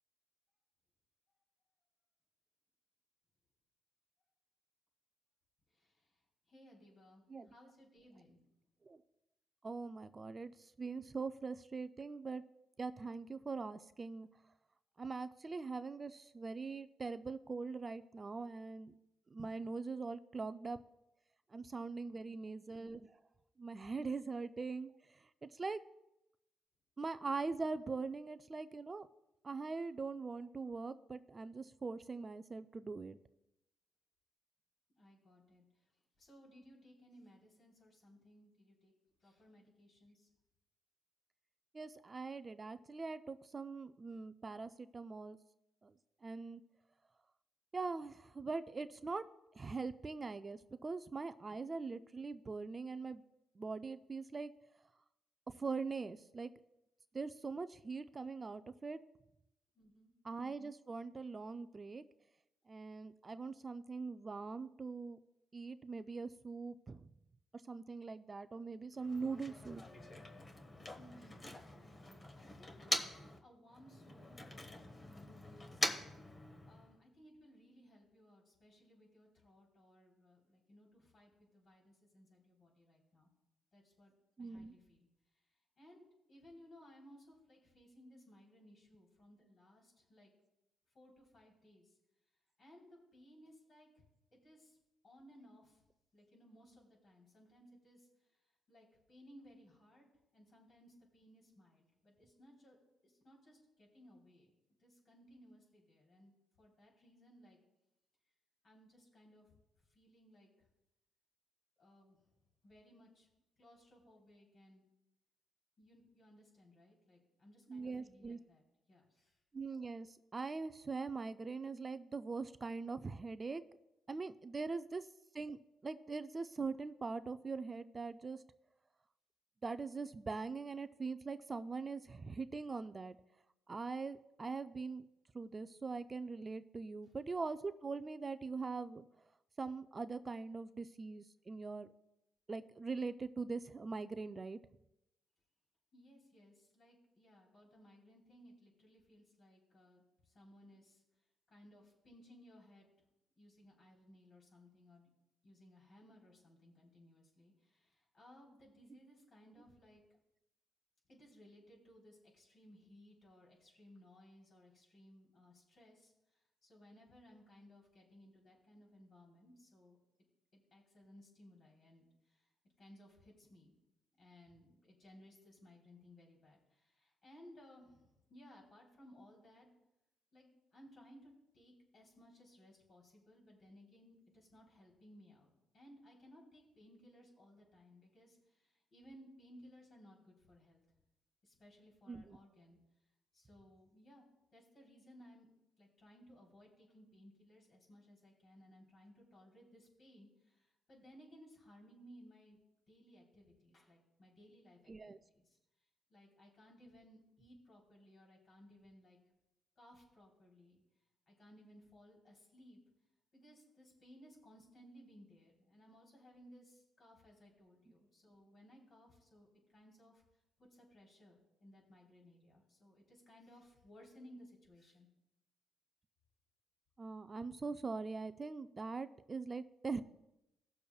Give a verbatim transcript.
Hey Adiba, how's your day been? Oh my god, it's been so frustrating, but yeah, thank you for asking. I'm actually having this very terrible cold right now, and my nose is all clogged up. I'm sounding very nasal. My head is hurting. It's like my eyes are burning. It's like, you know, I don't want to work, but I'm just forcing myself to do it. I got it. So, did you take any medicines or something? Did you take proper medications? Yes, I did. Actually, I took some mm, paracetamols uh, and yeah, but it's not helping, I guess, because my eyes are literally burning and my body, it feels like a furnace. Like there's so much heat coming out of it. Mm-hmm. I just want a long break and I want something warm to eat, maybe a soup or something like that, or maybe some noodle soup. Hmm. I think a warm soup or noodles, um, I think it will really help you out, especially with your throat or uh, like, you know, to fight with the viruses inside your body right now. That's what I highly Hmm. feel. And even, you know, I'm also like facing this migraine issue from the last like four to five days. And the pain is like, it is on and off, like, you know, most of the time. Sometimes it is like paining very hard and sometimes the pain is mild, but it's not just it's not just getting away, it is continuously there. And for that reason, like, I'm just kind of feeling like um very much claustrophobic, and you you understand, right? Like, I'm just kind of Yes, feeling like yes. that. Yeah. Mm, Yes, I swear migraine is like the worst kind of headache. I mean, there is this thing, like there's a certain part of your head that just that is just banging and it feels like someone is hitting on that. I I have been through this, so I can relate to you. But you also told me that you have some other kind of disease in your like related to this migraine, right? Yes, yes. Like, yeah, about the migraine thing, it literally feels like uh, someone is kind of pinching your head using an iron nail or something, or using a hammer or something continuously. Uh, the disease is kind of like, it is related to this extreme heat or extreme noise or extreme uh, stress. So whenever I'm kind of getting into that kind of environment, so it it acts as a stimuli, and it kind of hits me, and it generates this migraine thing very bad. And uh, yeah, apart from all that, like, I'm trying to take as much as rest possible, but then again, it is not helping me out. And I cannot take painkillers all the time, because even painkillers are not good for health, especially for our Mhm. organ. So yeah, that's the reason I'm like trying to avoid taking painkillers as much as I can, and I'm trying to tolerate this pain. But then again, it's harming me in my daily activities, like my daily life Yes. activities. Like, I can't even eat properly, or I can't even like cough properly. I can't even fall asleep, because this pain is constantly being there. And I'm also having this cough, as I told you. So when I cough, so it kinds of puts a pressure in that migraine area. So it is kind of worsening the situation. Uh, I'm so sorry. I think that is like ter-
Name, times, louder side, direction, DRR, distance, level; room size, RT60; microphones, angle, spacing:
voice 1, 5.7-6.2 6.5-8.4 22.1-22.5 35.0-35.6 36.2-38.9 39.2-40.3 59.7-60.1 71.0-71.4 71.8-75.9 76.6-83.3 83.7-84.1 84.4-85.1 85.8-90.3 90.9-91.9 92.6-94.0 94.3-94.8 95.0-95.8 96.1-98.1 98.7-100.1 100.3-102.8 103.0-104.5 104.8-107.6 108.6-109.6 109.9-110.5 111.8-112.3 112.6-113.3 113.6-114.8 115.8-119.4 145.9-151.0 151.5-152.9 153.3-155.1 155.4-160.0 161.1-166.1 166.6-170.0 170.5-172.0 172.3-172.5 172.8-173.7 174.2-179.7 180.3-190.8 191.4-192.8 193.3-194.2 194.5-195.5 195.8-202.6 202.9-205.6 206.1-209.2 209.8-210.8 211.3-212.8 213.3-220.2 220.6-225.1, equal, 50° left, -2 dB, 3.6 m, -62 dB
voice 2, 9.6-12.4 12.8-14.3 15.0-18.9 19.3-20.8 21.5-23.2 23.6-25.8 27.0-29.1 29.4-33.2 41.7-45.4 45.8-45.9 46.2-46.6 47.7-49.2 49.5-53.2 53.6-54.5 55.5-56.5 57.1-59.0 60.2-62.0 62.7-65.2 65.5-67.1 67.5-69.8 84.4-84.7 117.7-118.4 119.5-123.6 124.1-125.1 125.3-128.4 129.6-133.2 133.7-135.0 135.3-139.1 139.6-141.9 142.5-144.6 192.1-192.4 204.9-205.2 227.0-230.0, right 4 dB, 30° right, 11 dB, 0.4 m, -42 dB
Motor vehicle (road), 68.9-73.4 73.7-77.0, left 1 dB, 25° left, 1.2 m, -43 dB
17.5 x 6.8 x 2.4 m, 0.88 s
cardioid pair, 90°, 0 cm